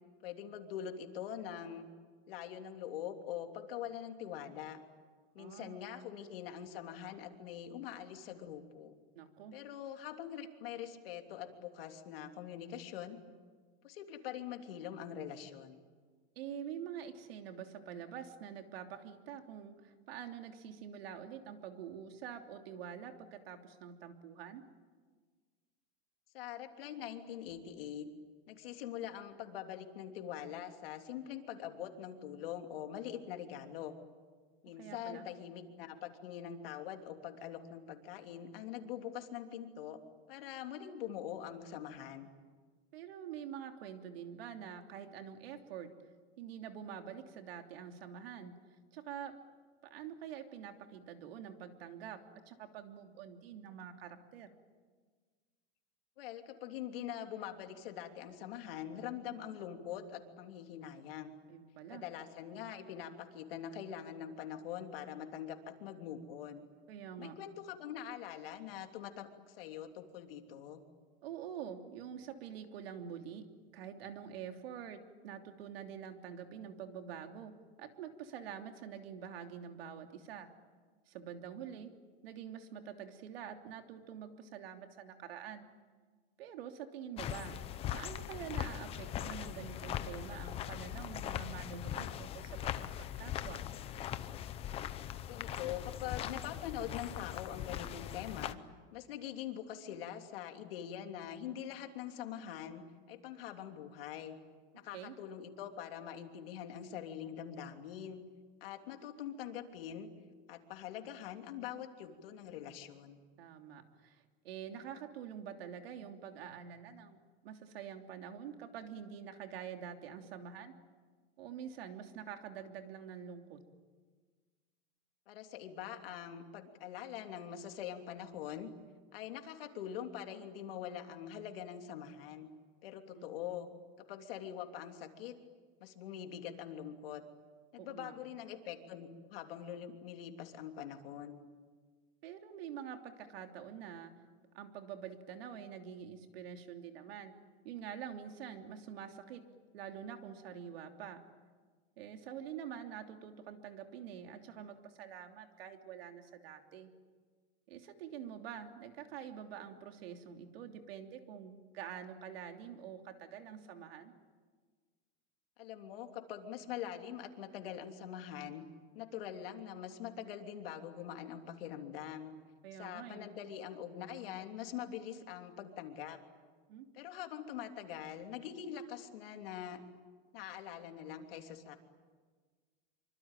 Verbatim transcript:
Pwedeng magdulot ito ng layo ng loob o pagkawala ng tiwala. Minsan Ah, nga humihina ang samahan at may umaalis sa grupo. naku. Pero habang re- may respeto at bukas na komunikasyon, posible pa ring maghilom ang relasyon. Eh, may mga eksena ba sa palabas na nagpapakita kung paano nagsisimula ulit ang pag-uusap o tiwala pagkatapos ng tampuhan? Sa Reply nineteen eighty-eight, nagsisimula ang pagbabalik ng tiwala sa simpleng pag-abot ng tulong o maliit na regalo. O kaya Minsan, pala? tahimik na paghingi ng tawad o pag-alok ng pagkain ang nagbubukas ng pinto para muling bumuo ang samahan. Pero may mga kwento din ba na kahit anong effort, hindi na bumabalik sa dati ang samahan? Tsaka, paano kaya ipinapakita doon ang pagtanggap at tsaka pag-move on din ng mga karakter? Well, kapag hindi na bumabalik sa dati ang samahan, ramdam ang lungkot at panghihinayang. Ayun pala. Kadalasan nga ipinapakita na kailangan ng panahon para matanggap at mag-move on. Kaya nga. May kwento ka bang naalala na tumatak sa iyo tungkol dito? Oo, yung sa pelikulang Muli, kahit anong effort, natutunan nilang tanggapin ang pagbabago at magpasalamat sa naging bahagi ng bawat isa. Sa bandang huli, naging mas matatag sila at natutong magpasalamat sa nakaraan. Pero sa tingin mo ba, paano kaya naaapektuhan ng ganitong tema ang pananaw ng mga manunood tungkol sa pakikipagkapwa? Ganito, kapag napapanood ng tao ang ganitong tema, mas nagiging bukas sila sa ideya na hindi lahat ng samahan ay panghabang buhay. Okay? Nakakatulong ito para maintindihan ang sariling damdamin at matutong tanggapin at pahalagahan ang bawat yugto ng relasyon. Tama. Eh, nakakatulong ba talaga yung pag-aalala ng masasayang panahon kapag hindi nakagaya dati ang samahan? O minsan mas nakakadagdag lang ng lungkot? Para sa iba, ang pag-alala ng masasayang panahon ay nakakatulong para hindi mawala ang halaga ng samahan. Pero Hmm, totoo, kapag sariwa pa ang sakit, mas bumibigat ang lungkot. oo nga. Nagbabago rin ang epekto nito habang lumilipas ang panahon. Pero may mga pagkakataon na ang pagbabalik-tanaw ay nagiging inspirasyon din naman. Yun nga lang, minsan mas sumasakit, lalo na kung sariwa pa. Eh, sa huli naman, natututo kang tanggapin eh, at saka magpasalamat kahit wala na sa dati. Eh, sa tingin mo ba, nagkakaiba ba ang prosesong ito? Depende kung gaano kalalim o katagal ang samahan? Alam mo, kapag mas malalim at matagal ang samahan, natural lang na mas matagal din bago gumaan ang pakiramdam. Kaya Sa nga eh. panandali ang ugnayan, mas mabilis ang pagtanggap. Hmm? Pero habang tumatagal, nagiging lakas na na naaalala na lang kaysa sa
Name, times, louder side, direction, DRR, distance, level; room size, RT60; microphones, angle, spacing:
voice 1, 0.2-1.9 2.3-4.8 5.3-9.0 9.5-13.2 13.8-15.8 26.3-28.1 28.5-33.9 34.6-40.0 40.3-42.3 56.2-61.4 61.9-66.7 67.2-70.8 95.3-98.6 98.9-104.4 104.7-108.2 108.6-110.1 110.5-113.2 125.3-128.7 129.1-132.5 132.8-133.7 134.1-135.4 135.8-137.2 137.7-141.4 165.6-168.6 168.9-172.3 172.8-176.2 176.9-179.8 180.3-181.8, left 10 dB, 65° left, 5 dB, 3.2 m, -44 dB
voice 2, 5.4-5.8 9.1-9.6 16.3-24.6 34.6-35.3 42.9-45.9 46.4-48.6 48.9-49.4 49.8-54.6 61.5-62.1 66.9-67.4 71.2-80.5 81.1-81.9 82.2-85.7 86.4-87.6 87.9-92.6 93.0-93.6 104.9-105.2 113.4-117.2 117.4-120.7 121.4-123.6 133.1-133.2 137.8-138.1 142.2-144.1 144.5-147.4 147.6-149.5 149.7-151.2 152.0-156.9 157.7-164.1 172.6-173.3 176.7-176.9, right 8 dB, 70° right, 5 dB, 3.2 m, -46 dB
sound 1, 87.2-98.5, left 11 dB, 20° left, 0.7 m, -41 dB
26.0 x 25.0 x 9.2 m, 1.5 s
supercardioid pair, 165°, 31 cm